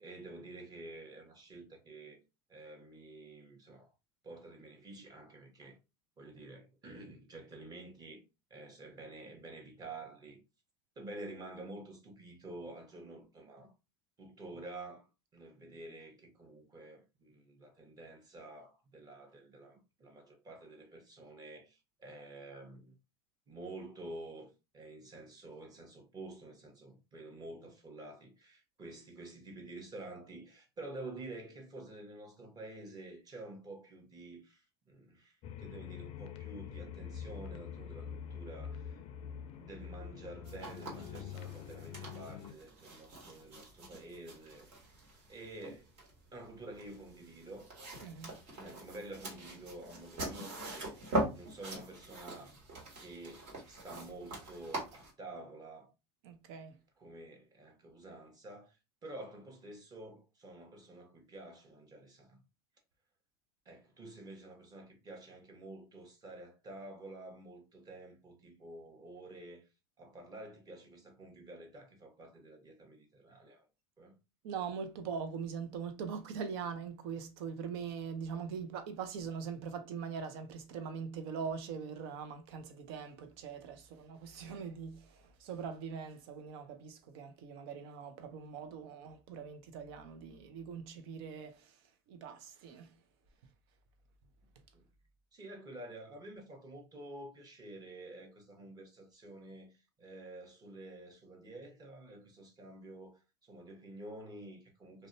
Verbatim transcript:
e devo dire che è una scelta che eh, mi insomma, porta dei benefici anche perché, voglio dire, certi alimenti eh, se è bene, è bene evitarli. Sebbene rimanga molto stupito al giorno, insomma, tuttora nel vedere che comunque mh, la tendenza della, del- della- della maggior parte delle persone è molto eh, in senso, in senso opposto, nel senso vedo molto affollati questi, questi tipi di ristoranti, però devo dire che forse nel nostro paese c'è un po' più di, mh, che devo dire, un po' più di attenzione d'altronde la cultura del mangiar bene, del mangiar sano fa veramente parte del, del nostro, del nostro paese e è una cultura che io condivido, ecco, magari la condivido a modo mio, non sono una persona che sta molto a tavola Ok. come è anche usanza, però al tempo stesso sono una persona a cui piace mangiare sano. Ecco, tu sei invece una persona che piace anche molto stare a tavola, molto tempo, tipo ore a parlare, ti piace questa convivialità che fa parte della dieta mediterranea, comunque? No, molto poco, mi sento molto poco italiana in questo. Per me, diciamo che i, pa- i passi sono sempre fatti in maniera sempre estremamente veloce per eh, mancanza di tempo, eccetera. È solo una questione di sopravvivenza, quindi no, capisco che anche io magari non ho proprio un modo puramente italiano di, di concepire i pasti. Sì, ecco Ilaria, a me mi ha fatto molto piacere eh, questa conversazione eh, sulle- sulla dieta e questo scambio, insomma, di opinioni che comunque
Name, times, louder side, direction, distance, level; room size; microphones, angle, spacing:
voice 1, 0.0-2.2 2.5-3.9 4.2-5.8 6.2-8.2 8.5-10.4 11.0-13.7 14.2-15.1 15.3-22.9 23.5-39.0 39.6-44.7 45.3-45.9 46.3-47.7 48.5-51.0 51.3-52.6 53.0-55.9 57.0-62.4 63.6-69.6 70.0-73.7 74.0-74.1 94.7-94.9 95.3-103.2 103.5-105.1, right 2 dB, 30° right, 1.0 m, -49 dB
sound 1, 35.4-42.5, left 8 dB, 45° left, 0.4 m, -45 dB
sound 2, 40.5-55.1, right 1 dB, 55° right, 1.4 m, -42 dB
voice 2, 48.0-48.4 56.2-56.8 74.4-91.8 92.1-93.0, right 6 dB, 70° right, 0.6 m, -42 dB
2.5 x 2.2 x 2.6 m
hypercardioid pair, 100°, 14 cm